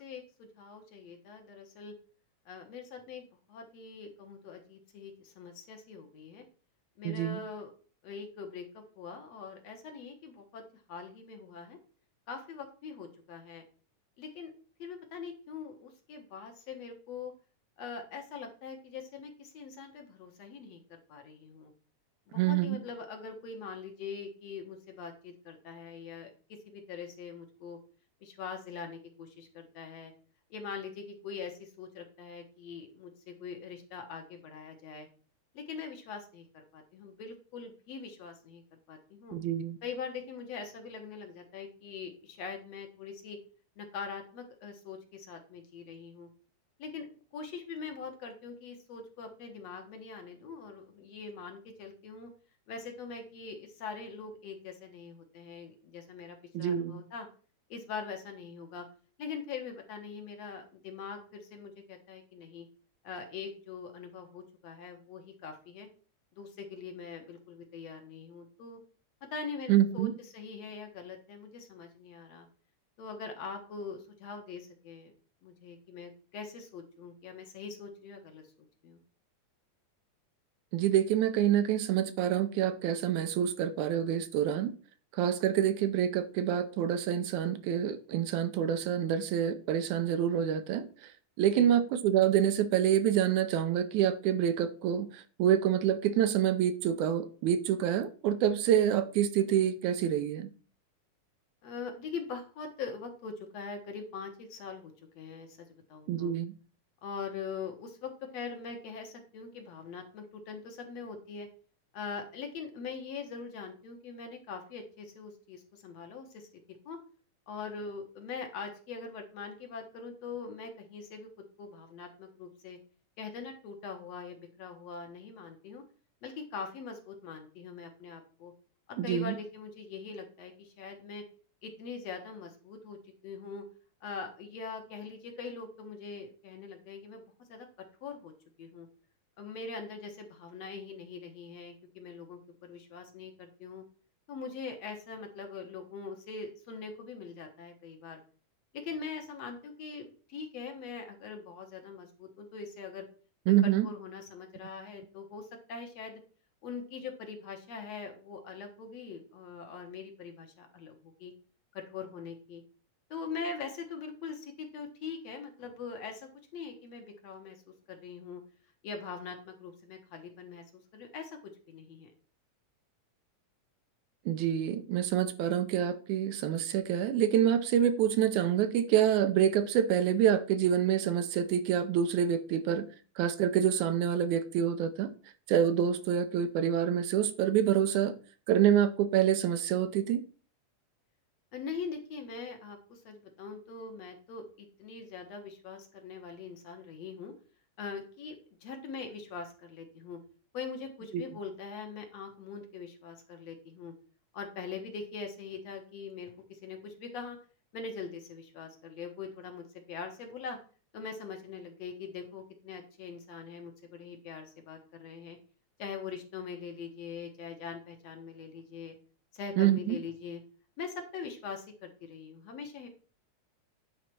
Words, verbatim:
आपसे एक सुझाव चाहिए था। दरअसल अ, मेरे साथ में एक बहुत ही कहूँ तो अजीब-सी एक समस्या सी हो गई है। मेरा जी। एक ब्रेकअप हुआ और ऐसा नहीं है कि बहुत हाल ही में हुआ है, काफ़ी वक़्त भी हो चुका है। लेकिन फिर भी पता नहीं क्यों उसके बाद से मेरे को अ, ऐसा लगता है कि जैसे मैं किसी इंसान पे भरोसा ही नहीं कर पा रही हूँ। हुँ, बहुत ही हुँ। मतलब अगर कोई मान लीजिए कि मुझसे बातचीत करता है या किसी भी तरह से मुझको विश्वास दिलाने की कोशिश करता है, या मान लीजिए कि कोई ऐसी सोच रखता है कि मुझसे कोई रिश्ता आगे बढ़ाया जाए, लेकिन मैं विश्वास नहीं कर पाती हूँ, बिल्कुल भी विश्वास नहीं कर पाती हूँ। जी, जी। कई बार देखिए मुझे ऐसा भी लगने लग जाता है कि शायद मैं थोड़ी-सी नकारात्मक अ, सोच के साथ में जी रही हूँ। लेकिन कोशिश भी मैं बहुत करती हूँ कि इस सोच को अपने दिमाग में नहीं आने दूँ और ये मान के चलती हूँ, वैसे तो मैं कि सारे लोग एक जैसे नहीं होते हैं, जैसा मेरा पिछला जी। अनुभव था, इस बार वैसा नहीं होगा। लेकिन फिर भी पता नहीं मेरा दिमाग फिर से मुझे कहता है कि नहीं, अ, एक जो अनुभव हो चुका है वो ही काफ़ी है, दूसरे के लिए मैं बिल्कुल भी तैयार नहीं हूँ। तो पता नहीं मेरी हुँ, हुँ। सोच सही है या गलत है, मुझे समझ नहीं आ रहा। तो अगर आप सुझाव दे सकें मुझे कि मैं कैसे सोचूँ? क्या मैं सही सोच रही हूँ या गलत सोच रही हूँ? जी, देखिए मैं कहीं न कहीं समझ पा रहा हूँ कि आप कैसा महसूस कर पा रहे होंगे इस दौरान। ख़ास करके देखिए ब्रेकअप के बाद थोड़ा-सा इंसान के इंसान थोड़ा-सा अंदर से परेशान ज़रूर हो जाता है। लेकिन जी। मैं आपको सुझाव देने से पहले ये भी जानना चाहूँगा कि आपके ब्रेकअप को हुए को मतलब कितना समय बीत चुका हो बीत चुका है और तब से आपकी स्थिति कैसी रही है? अ, देखिए बहुत वक़्त हो चुका है, करीब पाँच एक साल हो चुके हैं सच बताऊँ तो। जी। और उस वक़्त तो ख़ैर मैं कह सकती हूँ कि भावनात्मक टूटन तो सब में होती है। अ, लेकिन मैं ये ज़रूर जानती हूँ कि मैंने काफ़ी अच्छे से उस चीज़ को सँभाला, उस स्थिति को। और मैं आज की अगर वर्तमान की बात करूँ तो मैं कहीं से भी खुद को भावनात्मक रूप से कहते हैं ना टूटा हुआ या बिखरा हुआ नहीं मानती हूँ, बल्कि काफ़ी मज़बूत मानती हूँ मैं अपने आप को। और कई जी। बार देखिए मुझे यही लगता है कि शायद मैं इतनी ज़्यादा मज़बूत हो चुकी हूँ, अ, या कह लीजिए कई लोग तो मुझे कहने लग गए हैं कि मैं बहुत ज़्यादा कठोर हो चुकी हूँ। अ, मेरे अंदर जैसे भावनाएँ ही नहीं रही हैं क्योंकि मैं लोगों के ऊपर विश्वास नहीं करती हूँ। तो मुझे ऐसा मतलब लोगों से सुनने को भी मिल जाता है कई बार। लेकिन मैं ऐसा मानती हूँ कि ठीक है, मैं अगर बहुत ज़्यादा मज़बूत हूँ तो इसे अगर कोई हुँ, हुँ। कठोर होना समझ रहा है तो हो सकता है शायद उनकी जो परिभाषा है वो अलग होगी, अ, और मेरी परिभाषा अलग होगी कठोर होने की। तो मैं वैसे तो बिल्कुल स्थिति तो ठीक है, मतलब ऐसा कुछ नहीं है कि मैं बिखराव महसूस कर रही हूँ या भावनात्मक रूप से मैं खालीपन महसूस कर रही हूँ, ऐसा कुछ भी नहीं है। जी, मैं समझ पा रहा हूँ कि आपकी समस्या क्या है। लेकिन मैं आपसे ये भी पूछना चाहूँगा कि क्या ब्रेकअप से पहले भी आपके जीवन में समस्या थी कि आप दूसरे व्यक्ति पर, ख़ास करके जो सामने वाला व्यक्ति होता था, चाहे वो दोस्त हो या कोई परिवार में से, उस पर भी भरोसा करने में आपको पहले समस्या होती थी? अ, नहीं देखिए, मैं आपको सच बताऊँ तो मैं तो इतनी ज़्यादा विश्वास करने वाली इंसान रही हूँ, अ, कि झट में विश्वास कर लेती हूँ। कोई मुझे कुछ जी। भी बोलता है, मैं आँख मूंद के विश्वास कर लेती हूँ। और पहले भी देखिए ऐसे ही था कि मेरे को किसी ने कुछ भी कहा, मैंने जल्दी से विश्वास कर लिया। कोई थोड़ा मुझसे प्यार से बोला, तो मैं समझने लग गई कि देखो कितने अच्छे इंसान हैं, मुझसे बड़े ही प्यार से बात कर रहे हैं। चाहे वो रिश्तों में ले लीजिए, चाहे जान-पहचान में ले लीजिए, हुँ, सहकर्मी ले हुँ। लीजिए। मैं सब पे विश्वास ही करती रही हूँ, हमेशा ही।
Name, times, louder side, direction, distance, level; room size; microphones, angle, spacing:
voice 1, 0.0-1.9 2.5-6.4 7.0-7.7 8.0-10.6 10.9-11.8 12.3-13.6 14.2-14.5 14.8-17.3 17.8-21.7 22.3-26.3 26.7-27.8 28.2-30.1 30.5-35.1 35.5-38.6 38.9-39.4 39.8-43.4 43.8-46.3 46.8-47.1 47.3-52.3 52.7-57.3 57.7-58.9 59.2-62.7 63.0-65.9 66.4-68.8 69.3-72.5 73.0-75.1 75.4-78.5 78.8-79.0 91.6-91.7 101.6-106.3 107.0-111.5 111.9-116.5 116.9-117.0 117.5-121.3 121.6-122.8 123.2-125.8 126.2-128.5 128.9-131.2 131.6-133.0 133.2-133.7 134.0-137.2 137.5-137.7 138.0-138.3 138.6-138.9 139.4-143.8 144.3-148.2 148.7-153.1 153.5-153.6 153.8-156.2 156.6-161.3 161.7-162.6 163.1-167.6 167.9-168.4 168.8-170.6 170.9-172.1 191.5-197.3 197.8-198.4 198.6-200.2 200.5-203.9 204.3-207.4 207.7-210.6 210.9-215.4 215.8-218.9 219.3-220.4 220.8-222.9, left 5 dB, 65° left, 2.2 m, -42 dB
voice 2, 7.1-7.4 22.4-22.8 39.3-39.8 56.5-57.0 69.7-70.1 80.7-84.7 85.1-91.1 91.4-100.5 106.1-106.5 129.0-129.3 153.5-153.9 174.3-182.9 183.2-185.1 185.5-188.2 188.5-190.2 201.1-201.2 219.6-220.0, right 10 dB, 80° right, 2.1 m, -27 dB
9.5 x 4.1 x 6.0 m
omnidirectional pair, 3.6 m